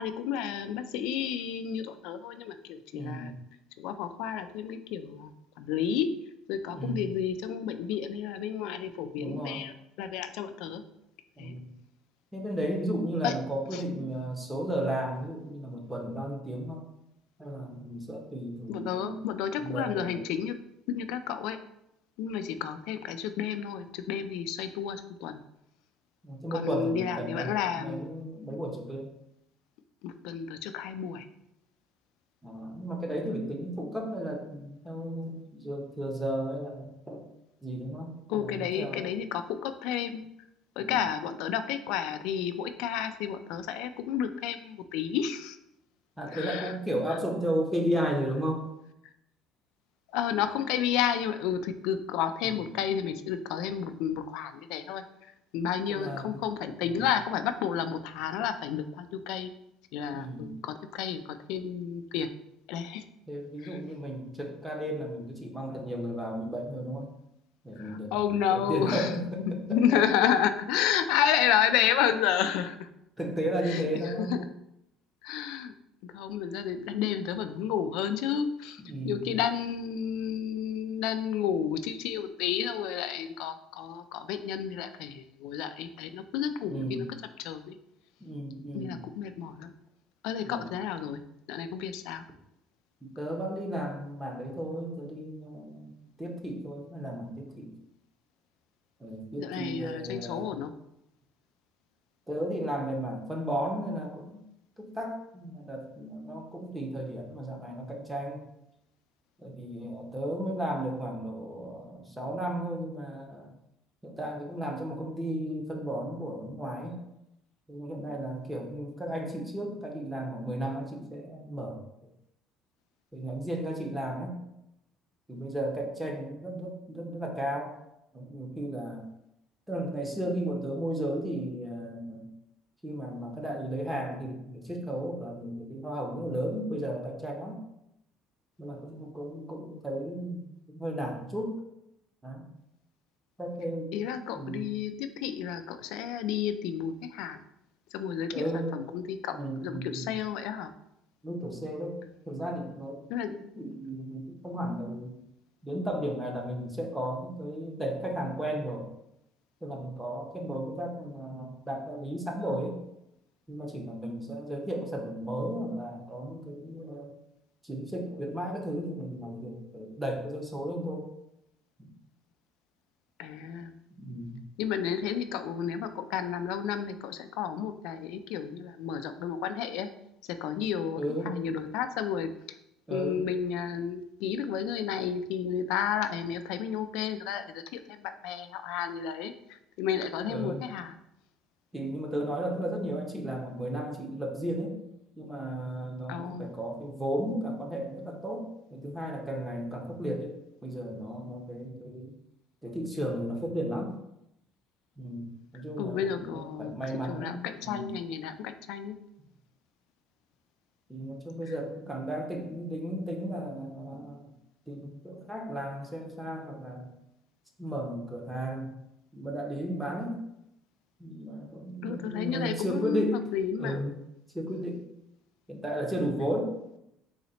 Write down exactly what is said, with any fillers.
thì cũng là bác sĩ như bọn tớ thôi, nhưng mà kiểu chỉ là Ừm. trưởng khoa phó khoa là thêm cái kiểu là quản lý, rồi có công việc Ừm. gì trong bệnh viện hay là bên ngoài thì phổ Đúng biến rồi. về là về lại cho bọn tớ. Thế. Ừm. Thế bên đấy ví dụ như là Vậy nó có quy định, ờ, số giờ làm, ví dụ như là một tuần bao nhiêu tiếng không? Hay là mình sẽ tùy bọn tớ bọn tớ chắc cũng làm giờ hành chính như như các cậu ấy, nhưng mà chỉ có thêm cái trực đêm thôi, trực đêm thì xoay tua trong tuần. Thế một tuần Còn thì đi mình làm thì phải vẫn mấy mấy làm mấy buổi trực đêm? một tuần tớ trực hai buổi. Ờ, nhưng mà cái đấy thì phải tính phụ cấp hay là theo giờ thừa giờ hay là gì đúng không? Hay Ừ, là cái đấy theo... cái đấy thì có phụ cấp thêm. Với cả bọn tớ đọc kết quả thì mỗi ca thì bọn tớ sẽ cũng được thêm một tí. À, thế là cũng kiểu áp dụng theo ca pê i rồi đúng không? Ờ, nó không ca pê i nhưng mà ừ thì cứ có thêm một cây thì mình sẽ được có thêm một một khoản như thế thôi. Bao nhiêu là... không không phải tính là không phải bắt buộc là một tháng là phải được bao nhiêu cây, chỉ là ừ. có thêm cây thì có thêm tiền. Đấy. Thế ví dụ như mình trực ca đêm là mình cứ chỉ mong thật nhiều người vào bị bệnh thôi đúng không? Để mình được oh no. Ai lại nói thế bao giờ? Thực tế là như thế đúng không? Không, thực ra thì ban đêm tớ vẫn ngủ hơn chứ. Ừ. Nhiều khi đang đang ngủ chiêu chiêu một tí xong rồi lại có có có bệnh nhân thì lại phải ngồi dậy, đấy nó cứ rất ngủ ừ. khi nó cứ chập chờn ấy. Ừ. Ừ. Nên là cũng mệt mỏi lắm. Ơ thế cậu thế nào rồi? Dạo này công việc sao? Tớ vẫn đi làm mảng đấy thôi, tớ đi uh, tiếp thị thôi, phải làm mảng tiếp thị. Dạo này doanh số ổn không? Tớ thì làm về mảng phân bón nên là cũng túc tắc, nó cũng tùy thời điểm mà dạo này nó cạnh tranh. Bởi vì tớ mới làm được khoảng độ sáu năm thôi, nhưng mà hiện tại cũng làm cho một công ty phân bón của nước ngoài. Hiện nay là kiểu các anh chị trước, các chị làm khoảng mười năm các chị sẽ mở cái nhánh riêng các chị làm ấy. Thì bây giờ cạnh tranh rất rất rất, rất là cao. Nhiều khi là tức là ngày xưa khi bọn tớ môi giới thì khi mà mà các đại lý lấy hàng thì chiết khấu là cái hoa hồng rất là lớn, bây giờ cạnh tranh lắm, nhưng mà cũng cũng cũng thấy hơi nản một chút. Đấy. Okay. Ý là cậu đi tiếp thị là cậu sẽ đi tìm một khách hàng xong rồi giới thiệu ừ. sản phẩm công ty cậu ừ. giống kiểu sale vậy hả? Đúng kiểu sale đấy. Thực ra thì nó là... không hẳn là đến tầm điểm này là mình sẽ có cái tệp khách hàng quen rồi, tức là mình có kết nối với các đại lý sẵn rồi ấy. Nhưng mà chỉ là mình sẽ giới thiệu sản phẩm mới hoặc là có những cái uh, chiến dịch khuyến mãi các thứ thì mình làm việc để đẩy cái doanh số lên thôi. À, ừ. Nhưng mà nếu thế thì cậu nếu mà cậu càng làm lâu năm thì cậu sẽ có một cái kiểu như là mở rộng mối quan hệ ấy, sẽ có nhiều ừ. khách hàng, nhiều đối tác, xong rồi ừ. mình uh, ký được với người này thì người ta lại nếu thấy mình ok người ta lại giới thiệu thêm bạn bè họ hàng gì đấy thì mình lại có thêm ừ. một khách hàng. Thì nhưng mà tớ nói là, tức là rất nhiều anh chị làm mười năm chị lập riêng ấy, nhưng mà nó oh. phải có cái vốn cả quan hệ rất là tốt. Cái thứ hai là càng ngày càng khốc liệt ấy. Bây giờ nó, nó cái, cái cái thị trường nó khốc liệt lắm. Ừ. Ừ, bây giờ có thị trường nào cạnh tranh, ngành nghề nào cũng cạnh tranh ấy. Thì nói chung bây giờ cũng cảm đang tính tính tính là, là tìm chỗ khác làm xem sao, hoặc là mở một cửa hàng mà đại lý bán. Ừ, tôi thấy như này cũng quyết định hợp lý mà. Ừ, chưa quyết định. Hiện tại là chưa đủ vốn.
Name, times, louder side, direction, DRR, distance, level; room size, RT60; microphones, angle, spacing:
voice 1, 0.0-3.3 3.8-5.3 5.6-6.1 6.5-10.8 11.4-11.5 13.2-13.3 13.7-13.8 18.7-20.5 20.9-21.6 22.2-25.4 26.5-28.1 30.0-31.3 38.3-40.2 40.8-45.6 46.3-46.7 50.1-55.0 55.5-59.5 59.9-62.3 62.7-63.0 63.6-63.8 67.8-72.9 73.6-74.4 75.2-75.7 76.0-87.0 87.4-87.8 88.7-89.7 90.2-91.2 91.5-92.2 99.4-100.7 143.9-147.4 147.9-150.7 153.1-153.3 173.2-173.7 174.6-179.9 180.3-181.0 181.3-182.3 182.9-189.3 189.8-190.9 196.1-196.5 205.8-209.0 221.8-223.8, left 9 dB, 85° left, 10 dB, 0.3 m, -31 dB
voice 2, 2.9-3.3 6.7-7.1 9.2-9.7 11.4-11.7 12.3-16.8 17.4-19.3 19.6-20.1 26.2-29.1 32.4-37.2 37.6-39.0 40.8-41.0 46.2-48.6 52.4-52.8 55.9-56.4 56.7-57.1 60.1-60.6 63.3-67.1 67.6-70.0 73.2-74.4 78.8-79.3 86.7-87.1 88.2-89.0 90.4-90.7 93.0-95.9 96.2-97.7 99.0-100.5 102.3-104.4 104.8-108.4 109.4-113.5 114.0-117.0 117.7-121.8 123.1-124.4 125.3-127.7 128.1-129.1 129.7-132.3 132.8-137.6 138.6-141.6 142.2-142.5 143.4-144.0 144.3-144.7 148.3-148.8 149.3-150.1 151.2-152.0 152.3-153.0 153.3-155.2 155.6-158.9 159.6-162.8 163.5-167.1 167.6-171.1 171.8-171.9 174.0-174.4 180.9-181.7 182.9-183.3 190.3-190.6 191.7-194.8 195.2-200.4 200.6-202.2 202.6-204.0 205.0-207.9 210.9-214.3 214.7-216.9 217.6-218.7 219.1-220.2 221.0-223.3 223.6-224.0 224.3-224.9 225.5-226.6, right 1 dB, 5° right, 1 dB, 0.8 m, -34 dB
3.9 x 2.9 x 4.2 m, 0.82 s
cardioid pair, 145°, 0 cm